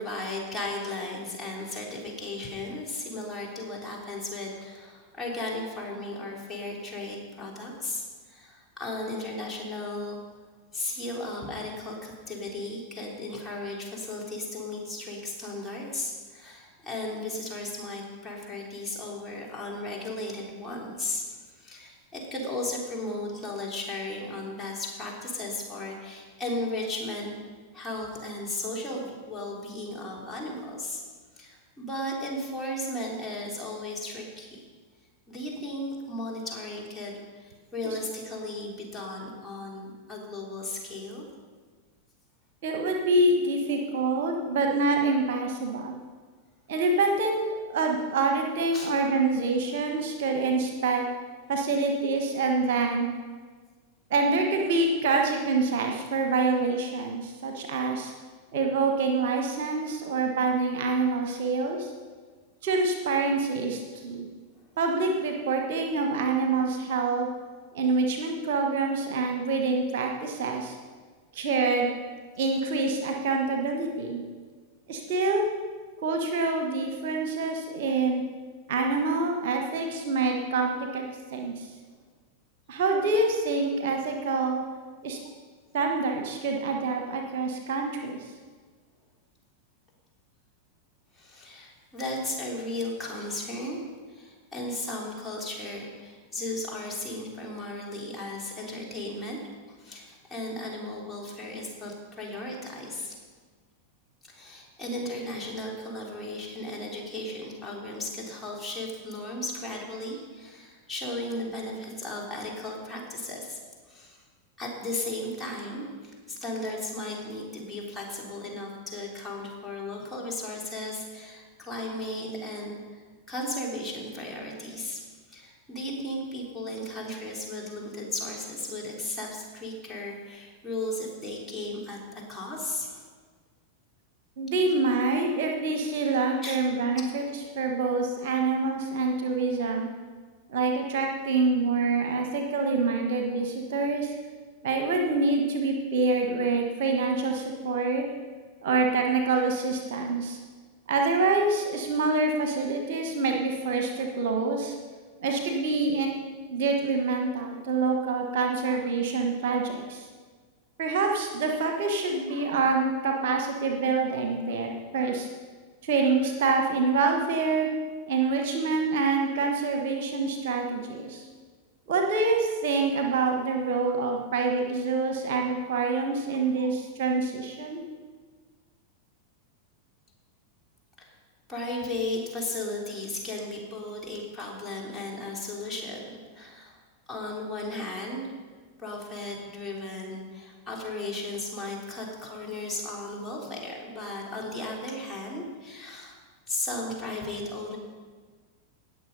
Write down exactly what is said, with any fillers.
provide guidelines and certifications similar to what happens with organic farming or fair trade products. An international seal of ethical captivity could encourage facilities to meet strict standards, and visitors might prefer these over unregulated ones. It could also promote knowledge sharing on best practices for enrichment, health, and social well being of animals. But enforcement is always tricky. Do you think monitoring could realistically be done on a global scale? It would be difficult but not impossible. Independent aud- auditing organizations could inspect facilities and then and there could be consequences for violations such as revoking license or banning animal sales. Transparency is key. Public reporting of animals' health, enrichment programs, and breeding practices could increase accountability. Still, cultural differences in animal ethics might complicate things. How do you think ethical standards should adapt across countries? That's a real concern. In some culture, zoos are seen primarily as entertainment, and animal welfare is not prioritized. And international collaboration and education programs could help shift norms gradually, showing the benefits of ethical practices. At the same time, standards might need to be flexible enough to account for local resources, climate, and conservation priorities. Do you think people in countries with limited sources would accept stricter rules if they came at a cost? They might if they see long-term benefits for both animals and tourism, like attracting more ethically minded visitors. It would need to be paired with financial support or technical assistance. Otherwise, smaller facilities might be forced to close, which could be in- detrimental to local conservation projects. Perhaps the focus should be on capacity building there first, training staff in welfare, enrichment, and conservation strategies. What do you think about the role of private zoos and aquariums in this transition? Private facilities can be both a problem and a solution. On one hand, profit driven operations might cut corners on welfare, but on the other hand, some private owned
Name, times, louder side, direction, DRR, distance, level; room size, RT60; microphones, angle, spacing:
voice 1, 0.0-10.2 10.7-27.3 27.7-31.0 31.3-34.6 35.3-41.3 48.7-48.9 91.1-93.8 94.1-99.4 99.7-103.1 104.2-113.6 113.9-114.2 114.6-122.8 123.3-125.0 125.3-133.1 136.4-136.6 181.0-181.2 181.5-186.8 187.1-188.3 188.8-196.2 196.5-197.8, left 2 dB, 10° left, -4 dB, 3.7 m, -35 dB
voice 2, 42.6-46.0 46.7-51.1 51.5-53.1 54.1-58.1 58.5-61.9 62.6-64.3 64.8-67.3 67.7-70.7 71.3-71.9 72.4-74.2 74.9-75.4 76.0-78.2 78.7-81.1 81.3-81.7 82.7-84.6 85.0-85.2 85.7-88.2 134.4-137.2 137.5-139.9 140.5-144.1 144.6-148.0 148.6-150.4 150.9-154.8 155.2-156.1 156.5-160.1 160.8-165.3 165.8-167.7 168.1-171.2 171.9-177.8, right 3 dB, 55° right, 3 dB, 1.4 m, -26 dB
19.0 x 6.8 x 5.5 m, 1.5 s
figure-of-eight pair, 90°, 0 cm